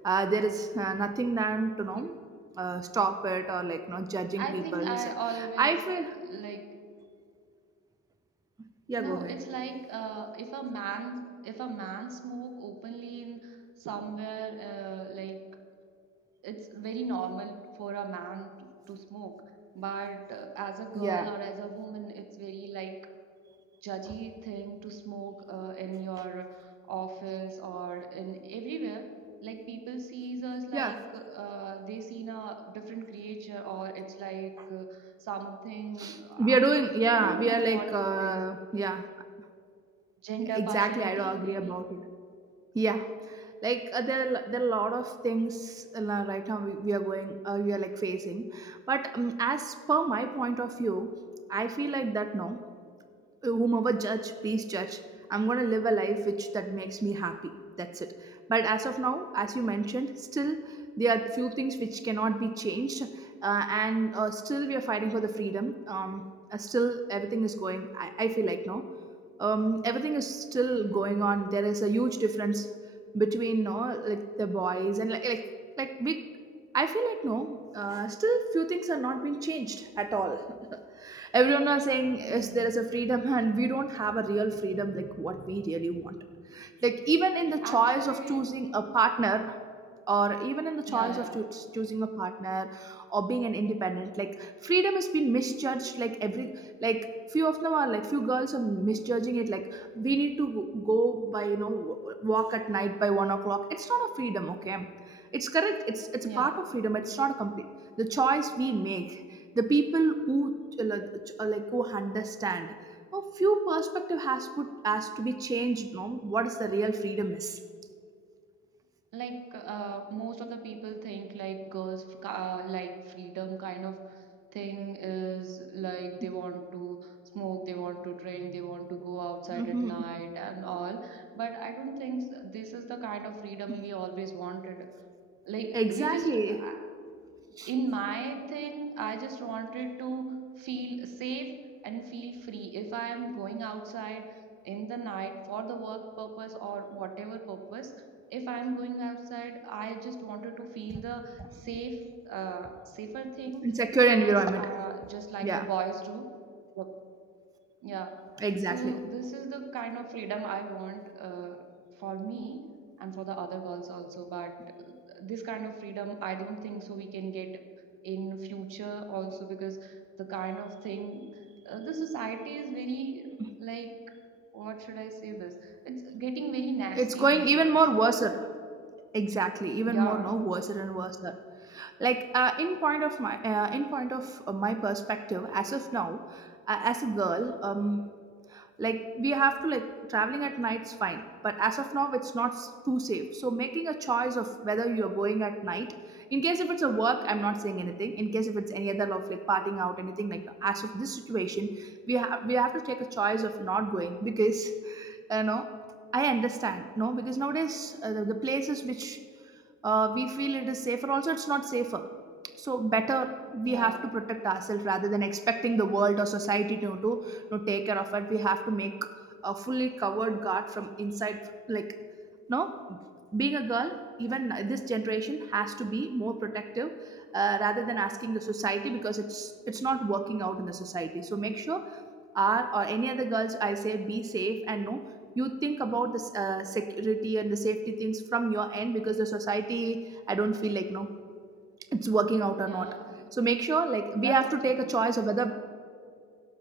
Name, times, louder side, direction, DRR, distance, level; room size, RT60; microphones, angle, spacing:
voice 1, 0.0-2.1 2.6-5.0 5.3-6.2 8.6-9.4 20.9-21.3 30.7-31.0 36.0-39.1 40.6-42.0 42.7-51.1 51.5-52.6 53.4-55.0 55.3-57.5 57.8-66.2 66.5-68.8 69.4-72.7 73.1-75.4 75.8-76.2 76.7-86.2 86.5-89.6 90.1-107.7 108.0-117.6 129.5-130.1 133.7-133.8 135.7-136.6 137.6-137.7 153.6-154.7 155.4-155.7 158.4-158.9 173.4-173.5 177.0-178.6 179.1-188.1 188.5-205.7 206.1-209.2 209.8-212.1 212.6-219.1 219.4-221.9 222.5-223.0 223.3-232.0 232.3-235.0 235.4-241.1 241.9-242.9 243.3-245.5, right 3 dB, 10° right, 9 dB, 0.6 m, -29 dB
voice 2, 4.4-5.8 6.2-6.7 9.0-15.5 16.4-19.4 19.7-22.9 23.8-29.1 29.4-36.6 37.1-38.4 40.2-41.8 70.8-71.3 82.2-82.7 87.6-88.5 90.9-91.4 106.2-106.5 119.1-124.2 124.5-134.9 135.5-136.8 137.7-141.6 141.8-147.9 148.3-153.7 154.1-156.3 156.7-157.0 157.8-158.2 158.6-161.6 162.0-167.5 168.0-173.3 173.6-173.9 174.5-177.7 179.8-180.4 213.6-214.0 242.7-243.1 244.2-244.6 244.9-245.0, right 6 dB, 55° right, 8 dB, 1.3 m, -37 dB
16.5 x 5.9 x 5.8 m, 2.3 s
figure-of-eight pair, 50°, 39 cm